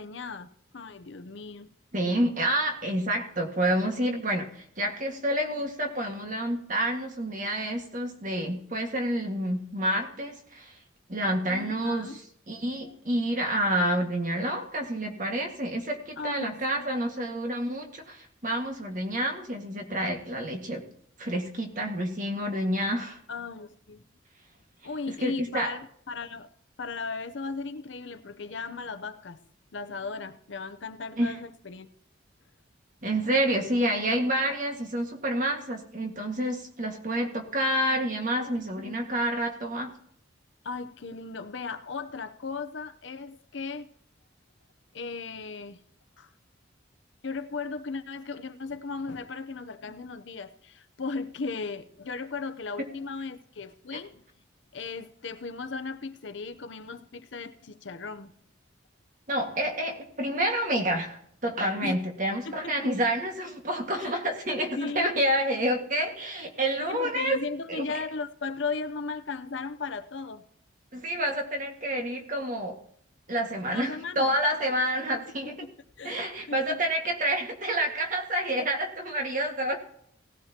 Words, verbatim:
Preñada. Ay, Dios mío. Sí, ah, exacto. Podemos ir, bueno, ya que a usted le gusta, podemos levantarnos un día de estos, de, puede ser el martes, Ujú. levantarnos y ir a ordeñar la vaca, si le parece. Es cerquita de Ay, la casa, no se dura mucho. Vamos, ordeñamos y así se trae la leche fresquita, recién ordeñada. ay, sí. Uy, Es que y está, para, para, la, para la bebé eso va a ser increíble porque ella ama las vacas, las adora, le va a encantar toda esa experiencia. en serio, sí, ahí hay varias y son súper masas, entonces las puede tocar y demás. Mi sobrina cada rato va. Ay, qué lindo. Vea, otra cosa es que eh, yo recuerdo que una vez que, yo no sé cómo vamos a hacer para que nos alcancen los días, porque yo recuerdo que la última vez que fui, este, fuimos a una pizzería y comimos pizza de chicharrón. No, eh, eh, primero, amiga, totalmente, tenemos que organizarnos un poco más en este viaje, ¿ok? El Sí, porque yo siento que lunes, ya los cuatro días no me alcanzaron para todo. sí, vas a tener que venir como la Dos semana, semanas. toda la semana, sí. Vas a tener que traerte la casa y dejar a tu marido solo.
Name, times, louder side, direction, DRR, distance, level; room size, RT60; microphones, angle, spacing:
voice 1, 0.0-1.7 11.5-12.2 12.8-12.9 16.2-16.9 23.3-24.0 24.8-26.5 26.8-29.4 29.7-31.9 34.5-34.6 38.4-39.1 40.6-43.9 44.9-45.8 46.2-46.3 47.2-54.2 54.7-58.3 61.8-62.1 62.4-62.9 63.9-64.1 64.8-65.3 66.9-70.4 73.7-74.4 75.1-75.2 75.6-75.7 76.0-76.2 76.5-76.8, left 4 dB, 70° left, 10 dB, 0.8 m, -37 dB
voice 2, 1.9-10.7 11.1-12.1 12.5-20.8 21.2-23.2 25.2-25.7 31.2-31.4 33.0-39.9 53.9-54.0 59.3-67.4 67.7-67.9 70.9-72.8 73.3-75.7 76.0-79.8, right 1 dB, 40° right, 2 dB, 1.9 m, -28 dB
18.0 x 12.0 x 2.9 m, 0.67 s
head